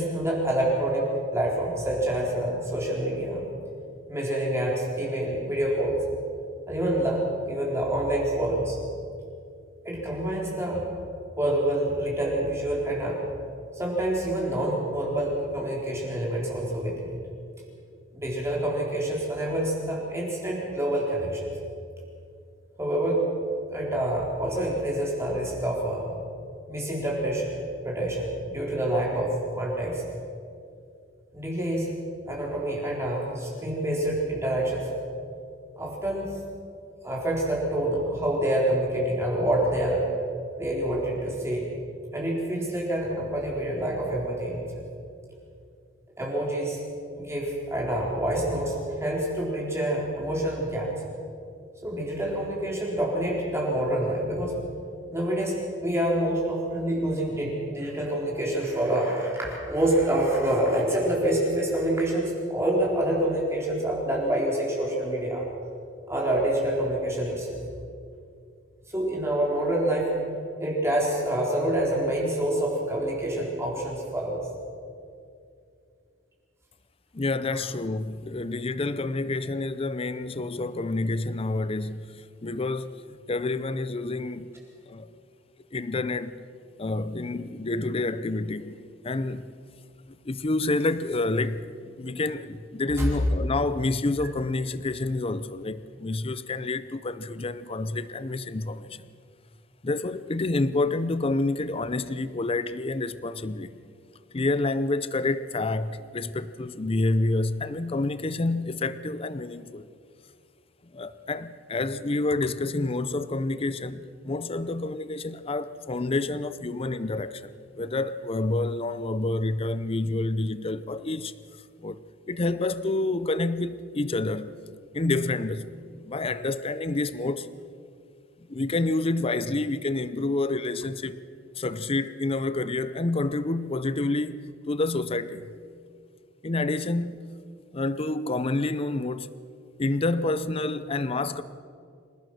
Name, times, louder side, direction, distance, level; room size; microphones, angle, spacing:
voice 1, 0.0-3.4 4.1-6.0 6.7-8.8 9.8-10.8 11.4-13.2 13.7-17.1 18.1-21.5 22.8-23.3 23.7-26.2 26.7-27.6 27.8-30.0 31.3-31.9 32.3-34.9 35.8-36.3 37.0-40.1 40.6-41.7 42.1-44.8 46.2-46.8 47.2-50.9 51.8-54.5 55.1-65.4 66.1-67.6 68.9-70.1 70.6-74.4 77.5-77.6 93.0-93.1, right 1 dB, 15° right, 4.0 m, -27 dB
voice 2, 77.1-83.0 83.3-84.5 84.9-85.1 85.7-86.3 86.8-89.6 90.3-99.1 99.8-103.7 104.3-109.9 110.9-121.3 121.8-122.0 122.3-124.6 124.9-125.7 126.0-127.5 128.5-131.2 131.5-135.5 136.4-137.3 137.7-139.3 139.8-141.4, left 2 dB, 30° left, 0.6 m, -28 dB
27.0 x 18.0 x 6.3 m
head